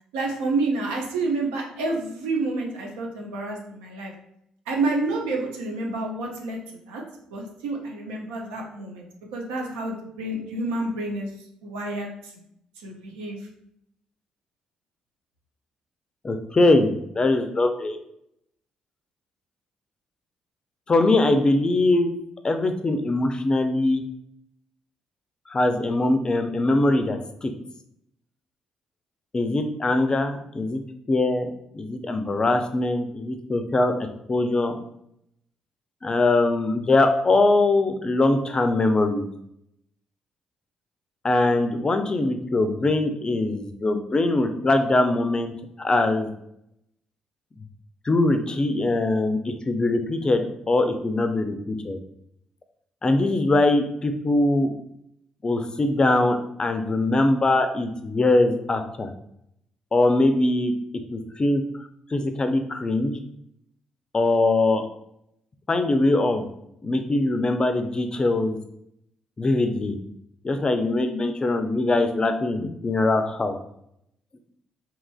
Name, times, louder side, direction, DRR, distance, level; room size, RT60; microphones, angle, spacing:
voice 1, 0.1-4.1 4.7-6.6 6.9-7.0 7.3-9.1 9.3-11.3 11.6-12.4 12.8-13.4, right 2 dB, 90° right, -1 dB, 0.5 m, -29 dB
voice 2, 16.2-18.0 20.9-22.1 22.4-24.0 25.5-27.5 29.3-30.8 31.1-33.9 34.3-34.7 36.0-39.3 41.2-45.5 45.8-46.3 48.0-52.0 53.0-54.7 55.4-59.1 59.9-60.7 61.1-61.6 62.1-63.2 64.1-64.8 65.7-66.4 66.8-68.6 69.4-70.0 70.4-73.6, left 2 dB, 35° left, 7 dB, 0.4 m, -22 dB
2.8 x 2.4 x 2.3 m, 0.75 s
hypercardioid pair, 50°, 3 cm